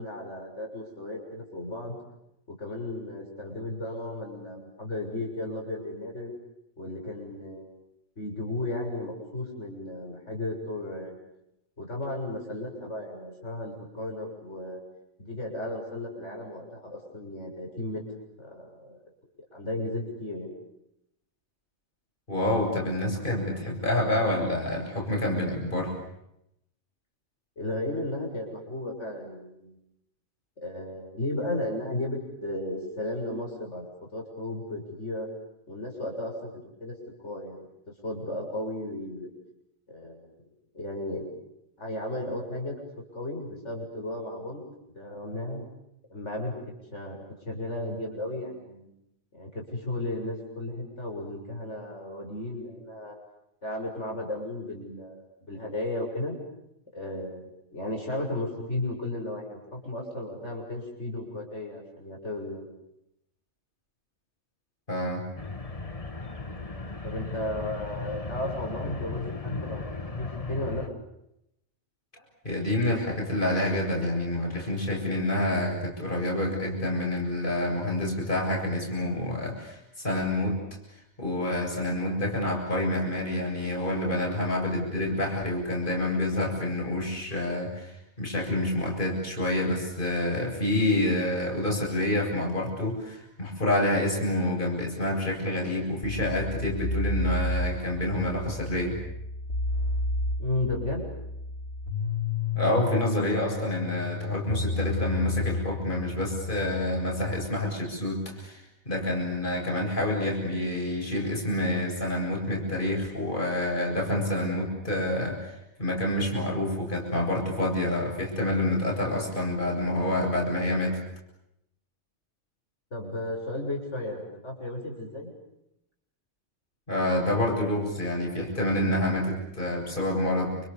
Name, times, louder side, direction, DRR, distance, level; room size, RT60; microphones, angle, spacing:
voice 1, 0.0-1.9 2.5-6.3 6.8-7.7 8.2-11.2 11.8-14.8 15.2-18.0 18.4-19.0 19.5-20.5 27.6-29.8 30.6-33.8 34.1-35.3 35.7-36.5 36.8-37.0 37.2-37.6 38.0-39.3 39.9-40.3 40.7-41.2 41.8-42.7 43.1-44.6 44.9-45.6 46.1-46.5 46.9-47.2 47.5-48.9 49.3-53.2 53.6-56.4 56.9-57.5 57.7-62.6 67.0-70.9 100.4-101.0 122.9-125.3, left 1 dB, 90° left, 0 dB, 7.6 m, -34 dB
voice 2, 22.3-25.9 64.9-65.2 72.4-80.6 81.2-99.0 102.5-121.0 126.9-130.5, left 1 dB, 45° left, 0 dB, 7.5 m, -28 dB
sound 1, 65.4-70.9, left 3 dB, 30° left, 1.8 m, -36 dB
sound 2, 96.0-107.5, left 2 dB, 65° left, 2.3 m, -32 dB
29.5 x 28.0 x 6.9 m, 0.82 s
omnidirectional pair, 1.2 m